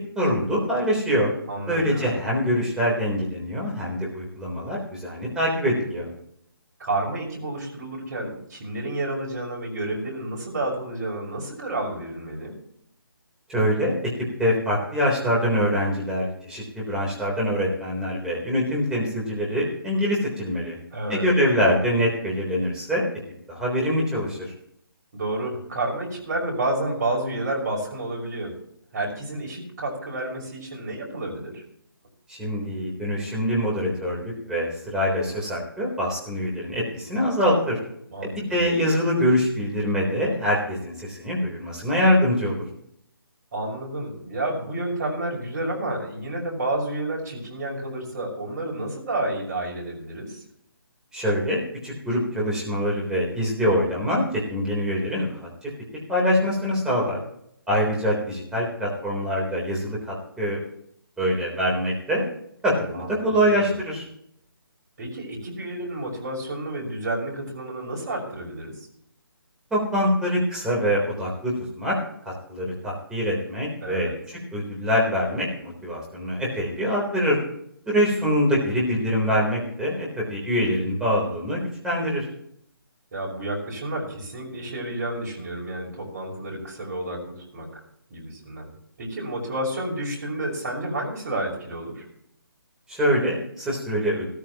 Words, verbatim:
sorumluluğu paylaşıyor. Böylece Anladım. hem görüşler dengeleniyor hem de uygulamalar düzenli takip ediliyor. Karma ekip oluşturulurken kimlerin yer alacağına ve görevlerin nasıl dağıtılacağına nasıl karar verilmeli? Şöyle, ekipte farklı yaşlardan öğrenciler, çeşitli branşlardan öğretmenler ve yönetim temsilcileri dengeli seçilmeli. Ve Evet, görevler de net belirlenirse ekip daha verimli çalışır. doğru. Karma ekiplerde bazen bazı üyeler baskın olabiliyor. Herkesin eşit katkı vermesi için ne yapılabilir? Şimdi dönüşümlü moderatörlük ve sırayla söz hakkı baskın üyelerin etkisini azaltır. E bir de Mantıklı. yazılı görüş bildirme de herkesin sesini duyurmasına yardımcı olur. Anladım. Ya bu yöntemler güzel ama yine de bazı üyeler çekingen kalırsa onları nasıl daha iyi dahil edebiliriz? Şöyle, küçük grup çalışmaları ve gizli oylama çekingen üyelerin rahatça fikir paylaşmasını sağlar. Ayrıca dijital platformlarda yazılı katkı böyle vermek de katılımı da Anladım. kolaylaştırır. Peki ekip üyelerinin motivasyonunu ve düzenli katılımını nasıl arttırabiliriz? Toplantıları kısa ve odaklı tutmak, katkıları takdir etmek ve Evet. küçük ödüller vermek motivasyonunu epey bir arttırır. Süreç sonunda geri bildirim vermek de e, tabii üyelerin bağlılığını güçlendirir. Ya bu yaklaşımlar kesinlikle işe yarayacağını düşünüyorum. Yani toplantıları kısa ve odaklı tutmak gibisinden. Peki motivasyon düştüğünde sence hangisi daha etkili olur? Şöyle, kısa süreli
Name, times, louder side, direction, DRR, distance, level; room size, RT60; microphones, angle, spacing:
voice 1, 0.2-1.3 1.7-6.1 13.5-14.0 14.4-20.8 21.1-23.1 23.5-24.5 32.3-37.8 38.2-42.6 51.1-55.7 56.1-57.2 57.7-60.6 61.2-62.2 62.6-64.1 69.7-72.0 72.3-74.1 74.5-77.4 77.9-81.6 81.8-82.2 92.9-94.3, equal, 5° right, -4 dB, 3.7 m, -24 dB
voice 2, 1.5-2.2 6.8-12.5 20.9-21.3 25.1-28.5 28.9-31.6 38.1-38.7 43.5-50.4 62.9-63.8 65.0-68.7 73.8-74.2 83.1-87.8 88.1-88.7 89.0-92.1, right 2 dB, 45° right, -1 dB, 5.8 m, -30 dB
15.5 x 14.0 x 3.0 m, 0.70 s
figure-of-eight pair, 160°, 12 cm